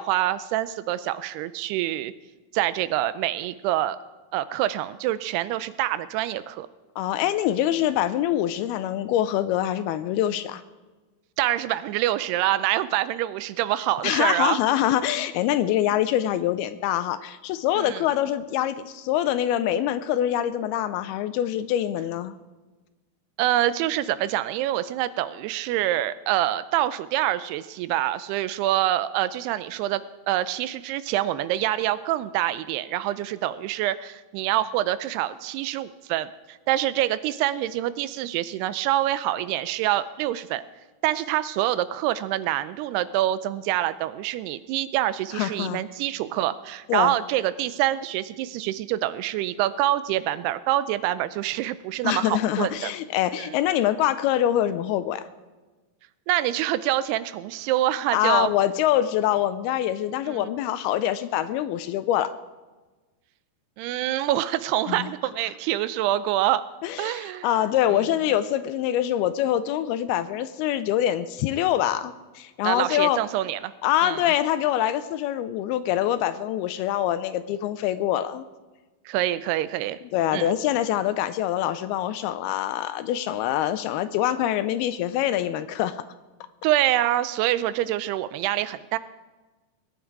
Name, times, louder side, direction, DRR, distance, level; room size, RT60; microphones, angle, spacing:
voice 1, 0.0-2.1 2.5-4.0 4.3-6.7 11.4-14.6 17.8-18.0 23.4-40.6 41.0-52.9 53.4-53.5 56.3-58.5 60.3-60.5 63.8-66.6 67.0-67.5 67.9-68.0 72.6-73.7 74.0-74.3 79.1-80.0 80.3-80.5 86.6-89.0, right 14 dB, 85° right, 15 dB, 2.6 m, -26 dB
voice 2, 7.0-10.6 14.0-22.4 45.3-45.8 46.9-47.1 52.0-55.2 58.1-62.3 64.9-65.1 66.8-73.2 73.8-78.5 80.1-86.0, left 12 dB, 80° left, 13 dB, 2.4 m, -24 dB
20.5 x 10.5 x 4.7 m, 1.2 s
omnidirectional pair, 4.6 m